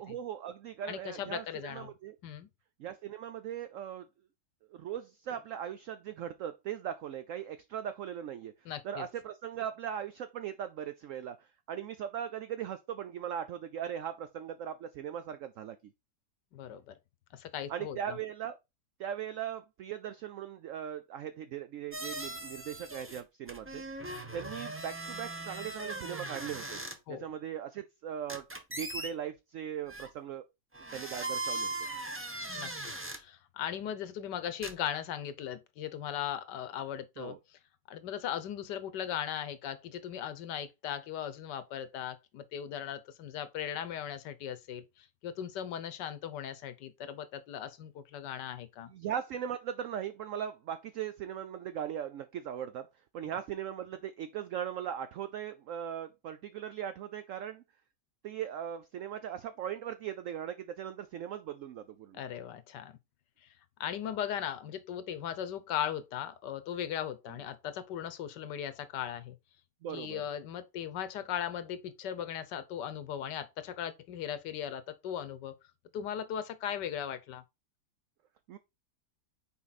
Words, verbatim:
ते हो, हो. अगदी कारण आणि अ, ह्या कशाप्रकारे जाणवलं? सिनेमामध्ये हं. या सिनेमामध्ये अ, रोजचं आपल्या आयुष्यात जे घडतं तेच दाखवलंय. काही एक्स्ट्रा दाखवलेलं नाहीये. तर असे नक्कीच. प्रसंग आपल्या आयुष्यात पण येतात बरेच वेळेला आणि मी स्वतः कधी-कधी हसतो पण, की मला आठवतं, की "अरे, हा प्रसंग तर आपल्या सिनेमासारखाच झाला की." बरोबर. असं काहीसं आणि होतं. त्यावेळेला त्यावेळेला प्रियदर्शन म्हणून अ, आहेत हे डि डि जे नि निर्देशक आहेत या सिनेमाचे. त्यांनी बॅक टू बॅक चांगले-चांगले सिनेमा काढले होते. हो. ज्याच्यामध्ये असेच अ, डे टू डे लाईफचे प्रसंग त्यांनी दा दर्शवले होते. नक्कीच. आणि मग जसं तुम्ही मगाशी एक गाणं सांगितलंत, की जे तुम्हाला अ, आवडतं हो. आणि मग तसं अजून दुसरं कुठलं गाणं आहे का, की जे तुम्ही अजून ऐकता किंवा अजून वापरता? मग ते उदाहरणार्थ समजा प्रेरणा मिळवण्यासाठी असेल किंवा तुमचं मन शांत होण्यासाठी, तर मग त्यातलं अजून कुठलं गाणं आहे का? ह्या सिनेमातलं तर नाही, पण मला बाकीचे सिनेमांमधले गाणी अ, नक्कीच आवडतात. पण ह्या सिनेमामधलं ते एकच गाणं मला आठवतंय अ, पार्टिक्युलरली आठवतंय कारण ते अ, सिनेमाच्या अशा पॉइंटवरती येतं ते गाणं, की त्याच्यानंतर सिनेमाच बदलून जातो पूर्ण. अरे वाह! छान. आणि मग बघा ना, म्हणजे तो तेव्हाचा जो काळ होता अ, तो वेगळा होता आणि आत्ताचा पूर्ण सोशल मीडियाचा काळ आहे, की बरोबर. अ, मग तेव्हाच्या काळामध्ये पिक्चर बघण्याचा तो अनुभव आणि आत्ताच्या काळात देखील हेराफेरी आला तर तो अनुभव. तर तुम्हाला तो असा काय वेगळा वाटला?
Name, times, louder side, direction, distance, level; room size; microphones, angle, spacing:
voice 1, 0.0-2.2 2.8-4.0 4.7-15.8 17.7-18.6 19.0-23.8 24.3-26.8 27.1-28.5 28.7-30.4 30.9-31.9 37.2-37.4 48.9-52.9 53.1-57.6 58.2-62.2 69.8-70.2 78.5-78.6, right 9 dB, 70° right, 0.7 m, -39 dB
voice 2, 0.9-1.9 2.2-2.5 8.6-9.1 16.5-17.0 17.3-18.2 27.1-27.3 32.5-37.4 37.9-48.9 62.1-63.0 63.4-63.5 63.8-69.4 69.9-75.5 75.9-77.4, left 9 dB, 85° left, 1.4 m, -38 dB
sound 1, 21.9-23.2 23.5-27.0 28.3-29.1 29.9-30.1 30.7-33.2 34.6-34.7, right 2 dB, 15° right, 0.4 m, -39 dB
5.7 x 4.6 x 4.1 m
omnidirectional pair, 1.8 m